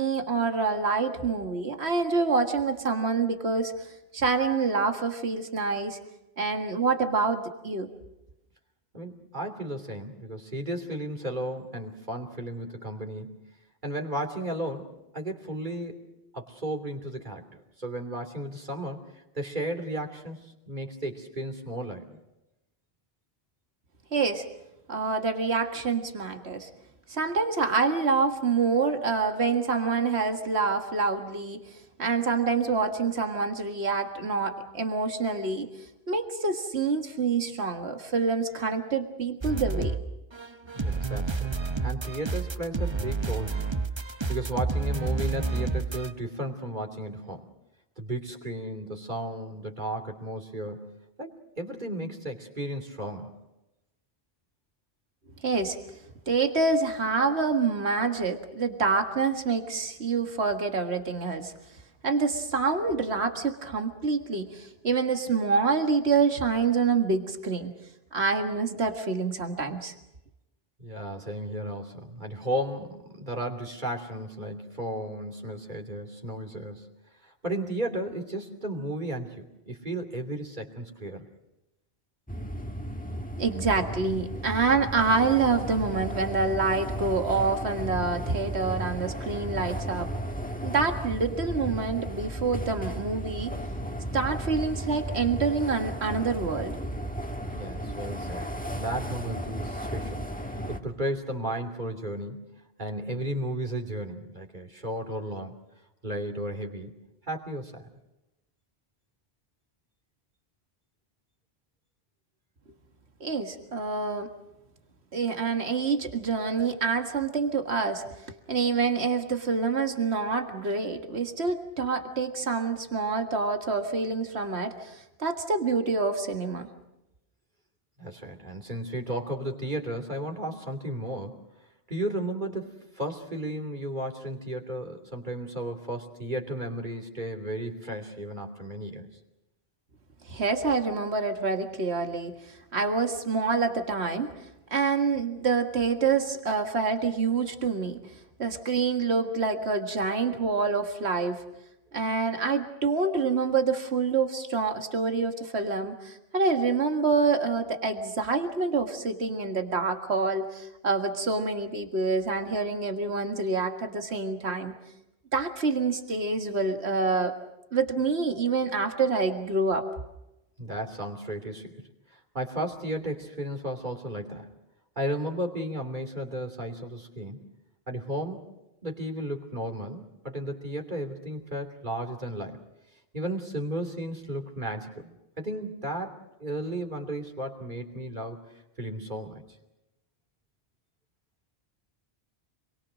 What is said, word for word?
or a light movie, I enjoy watching with someone because sharing laughter feels nice. And what about you? I mean, I feel the same because serious films alone and fun film with the company. And when watching alone, I get fully absorbed into the character. So when watching with someone, the shared reactions makes the experience more lively. Yes, uh, the reactions matters. Sometimes I laugh more uh, when someone else laugh loudly, and sometimes watching someone's react not emotionally makes the scenes feel stronger. Films connected people the way. Exactly. And theaters plays a big role too. Because watching a movie in a theater feels different from watching at home. The big screen, the sound, the dark atmosphere, like everything makes the experience stronger. Yes, theaters have a magic. The darkness makes you forget everything else. And the sound wraps you completely. Even the small detail shines on a big screen. I miss that feeling sometimes. Yeah, same here also. At home, there are distractions like phones, messages, noises. But in theater, it's just the movie and you. You feel every second clearly. Exactly. And I love the moment when the light go off in the theater and the screen lights up. That little moment before the movie start feelings like entering an- another world. Yes, well said. That moment is special. It prepares the mind for a journey, and every movie is a journey, like a short or long, light or heavy, happy or sad. Yes, uh, eh, and each journey adds something to us. And even if the film is not great, we still ta- take some small thoughts or feelings from it. That's the beauty of cinema. That's right. And since we talk about the theaters, I want to ask something more. Do you remember the first film you watched in theater? Sometimes our first theater memories stay very fresh even after many years. Yes, I remember it very clearly. I was small at the time, and the theaters uh, felt huge to me. The screen looked like a giant wall of life, and I don't remember the full of sto- story of the film, but I remember uh, the excitement of sitting in the dark hall uh, with so many people and hearing everyone's react at the same time. That feeling stays well uh, with me even after I grew up. That sounds really sweet. My first theater experience was also like that. I remember being amazed at the size of the screen. At home, the T V looked normal, but in the theater, everything felt larger than life. Even simple scenes looked magical. I think that early wonder is what made me love film so much.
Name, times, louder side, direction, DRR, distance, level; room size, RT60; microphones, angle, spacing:
voice 1, 0.0-6.0 6.4-7.9 24.1-24.5 24.9-26.7 27.1-35.7 36.1-40.0 55.4-55.8 56.3-61.5 62.0-67.7 68.1-69.9 83.4-90.1 90.6-93.5 94.1-96.8 113.2-114.3 115.1-126.7 140.3-144.3 144.7-148.0 148.4-151.4 151.9-164.8 165.3-167.3 167.7-169.9, right 4 dB, 80° right, 5 dB, 2.0 m, -27 dB
voice 2, 8.9-13.4 13.8-14.9 15.1-16.0 16.3-17.4 17.8-22.2 40.7-43.6 44.3-47.5 48.0-50.9 51.2-53.3 70.8-76.9 77.2-81.2 97.5-102.5 102.8-105.5 106.0-106.9 107.3-107.8 128.0-131.4 131.9-139.1 170.6-171.8 172.1-174.5 175.0-177.4 177.9-178.5 178.8-182.6 183.1-188.4 188.8-189.4, right 1 dB, 45° right, 3 dB, 3.2 m, -34 dB
sound 1, 39.4-40.1 40.3-46.1, right 3 dB, 30° right, 0.9 m, -30 dB
sound 2, 82.3-100.8, equal, 10° left, 1.5 m, -34 dB
28.0 x 22.5 x 6.3 m, 0.92 s
omnidirectional pair, 1.1 m